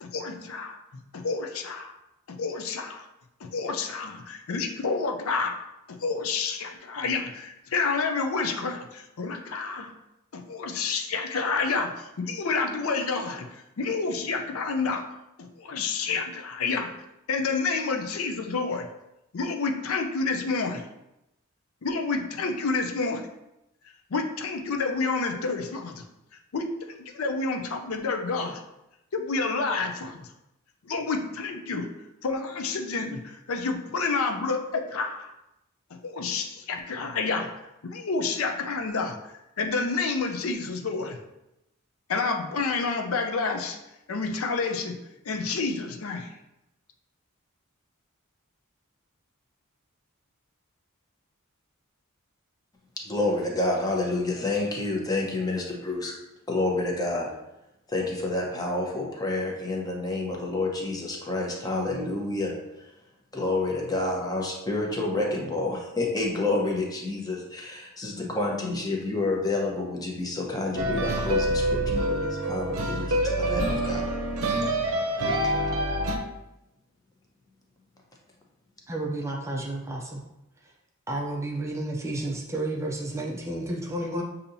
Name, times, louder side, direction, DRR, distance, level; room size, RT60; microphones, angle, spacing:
voice 1, 0.0-0.8 1.1-1.9 2.3-3.0 3.4-5.6 5.9-9.9 10.3-15.0 15.4-16.9 17.3-18.9 19.3-20.9 21.8-23.3 24.1-26.0 26.5-28.6 29.1-30.3 30.8-31.9 32.2-35.3 36.0-37.5 37.8-41.2 42.1-43.8 44.1-45.0 45.2-46.3, left 4 dB, 70° left, 3 dB, 0.5 m, -29 dB
voice 2, 53.0-56.1 56.5-57.3 57.9-62.5 63.3-74.1 75.4-75.5, left 2 dB, 20° left, -1 dB, 0.8 m, -29 dB
Guitar piano sweet instrumental background composition, 70.8-76.2, right 1 dB, 80° right, 0.6 m, -26 dB
voice 3, 78.9-80.2 81.1-84.2, right 1 dB, 15° right, -1 dB, 0.4 m, -31 dB
6.9 x 2.8 x 2.6 m, 0.91 s
head